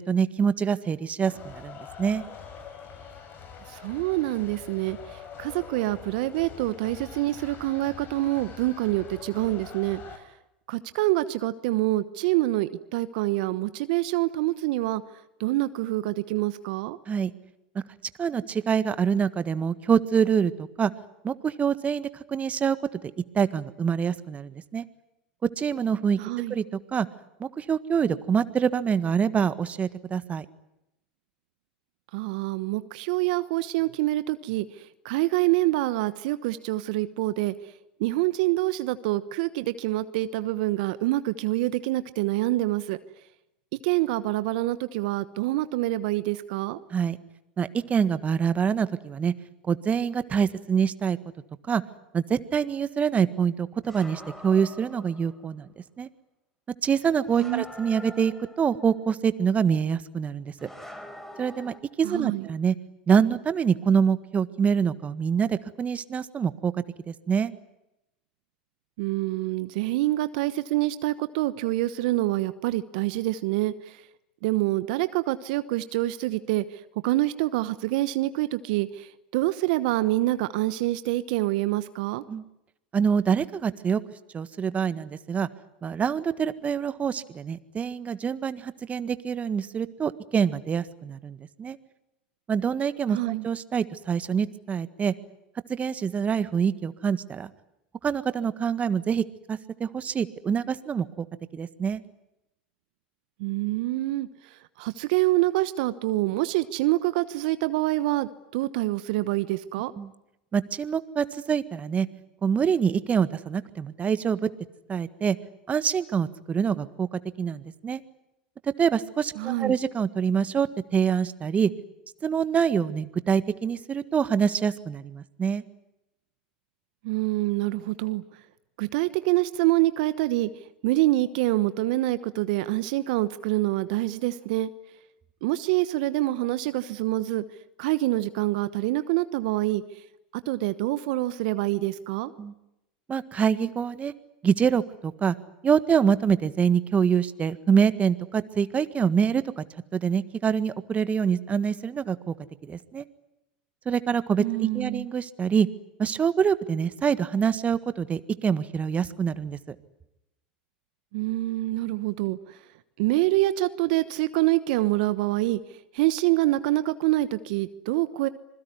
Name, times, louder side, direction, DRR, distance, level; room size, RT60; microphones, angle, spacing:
voice 1, 0.0-2.2 17.1-17.3 18.2-20.9 21.2-22.8 23.3-24.8 25.6-26.2 26.5-26.6 26.9-27.1 27.4-30.4 46.9-47.2 47.6-49.3 49.6-51.2 51.7-51.8 52.1-55.7 56.0-56.1 56.8-58.3 58.6-60.7 61.4-62.7 63.1-67.5 82.3-82.4 82.9-84.0 84.3-85.5 85.8-91.8 92.5-93.2 93.4-95.1 95.7-97.5 98.0-101.3 101.5-102.0 110.0-110.1 110.5-112.1 112.4-114.5 114.9-115.4 115.7-118.0 118.8-121.7 122.2-125.6 142.4-142.5 143.1-144.1 144.4-145.3 145.6-149.6 149.9-152.3 152.6-153.0 153.8-155.7 156.0-159.7, right 7 dB, 30° right, 13 dB, 1.6 m, -25 dB
sound 1, 1.2-10.2, left 6 dB, 40° left, 6.8 m, -44 dB
voice 2, 3.7-10.2 10.7-15.0 15.4-17.0 26.2-26.5 32.1-37.5 38.0-43.0 43.8-46.8 57.4-57.6 62.0-62.5 69.0-74.0 74.4-82.2 93.1-93.5 103.4-109.9 119.4-119.8 127.0-128.2 128.8-130.5 130.8-134.7 135.4-137.4 137.8-139.8 140.5-142.3 154.4-155.1 161.1-162.6 163.0-168.3, right 17 dB, 65° right, 14 dB, 1.1 m, -26 dB
sound 2, 53.8-55.5 57.3-58.9 60.6-61.8, left 1 dB, 5° left, 4.5 m, -44 dB
27.0 x 21.0 x 9.7 m, 0.88 s
hypercardioid pair, 90°, 5 cm